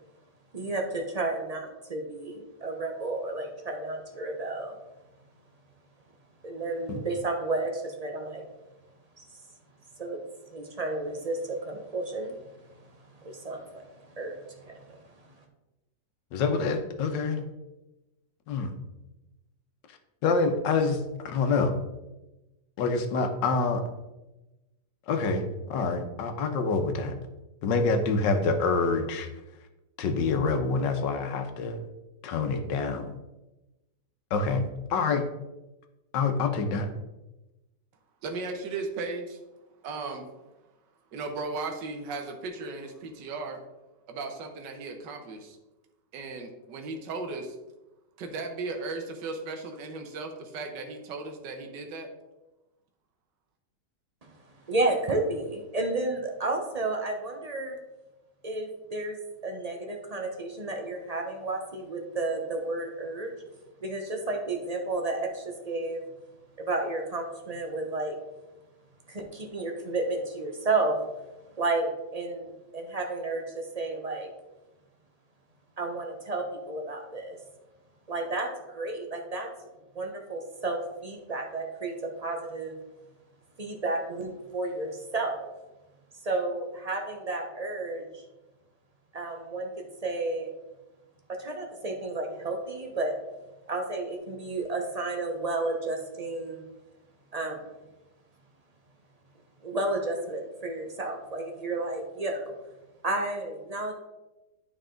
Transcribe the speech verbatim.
You have to try not to be a rebel, or like try not to rebel. And then based off of what X just read, I'm like, so it's, he's trying to resist a compulsion, which sounds like hurt, kind of. Is that what it? Okay. Hmm. I mean, I just, I don't know. Like, it's not, uh, okay, all right, I, I can roll with that. But maybe I do have the urge to be a rebel, and that's why I have to tone it down. Okay, all right, I'll, I'll take that. Let me ask you this, Paige. Um, you know, Bro Wasi has a picture in his P T R about something that he accomplished. And when he told us, could that be an urge to feel special in himself, the fact that he told us that he did that? Yeah, it could be. And then also, I wonder if there's a negative connotation that you're having, Wasi, with the, the word urge. Because just like the example that X just gave about your accomplishment with like keeping your commitment to yourself, like, and, and having an urge to say, like, I want to tell people about this. Like, that's great. Like, that's wonderful self-feedback that creates a positive feedback loop for yourself. So having that urge, um, one could say, I try not to say things like healthy, but I'll say it can be a sign of well-adjusting, um, well-adjustment for yourself. Like, if you're like, yo, I, now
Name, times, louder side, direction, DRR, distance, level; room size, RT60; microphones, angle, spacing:
voice 1, 0.5-4.8 6.4-8.4 9.2-9.3 10.0-10.2 10.5-12.3 13.2-13.7 14.2-14.4 14.7-15.0 54.2-54.3 54.7-57.8 58.4-59.2 59.4-63.3 63.8-66.0 66.6-68.1 69.1-71.0 71.6-74.3 75.8-77.4 78.1-79.5 79.9-82.7 83.6-85.5 86.2-88.2 89.1-90.5 91.3-93.1 93.7-96.6 97.3-97.8 99.6-102.5 103.0-103.9, right 2 dB, 40° right, 2 dB, 0.6 m, -32 dB
voice 2, 16.3-17.5 18.5-18.7 20.2-21.8 22.8-23.8 25.1-27.2 27.6-29.3 30.0-31.8 32.2-33.2 34.3-35.2 36.1-36.9, left 4 dB, 85° left, 6 dB, 1.5 m, -26 dB
voice 3, 38.2-39.4 39.8-40.5 41.1-43.6 44.1-45.6 46.1-47.6 48.2-52.1, right 3 dB, 80° right, 4 dB, 1.6 m, -36 dB
9.0 x 4.7 x 3.8 m, 1.0 s
omnidirectional pair, 1.9 m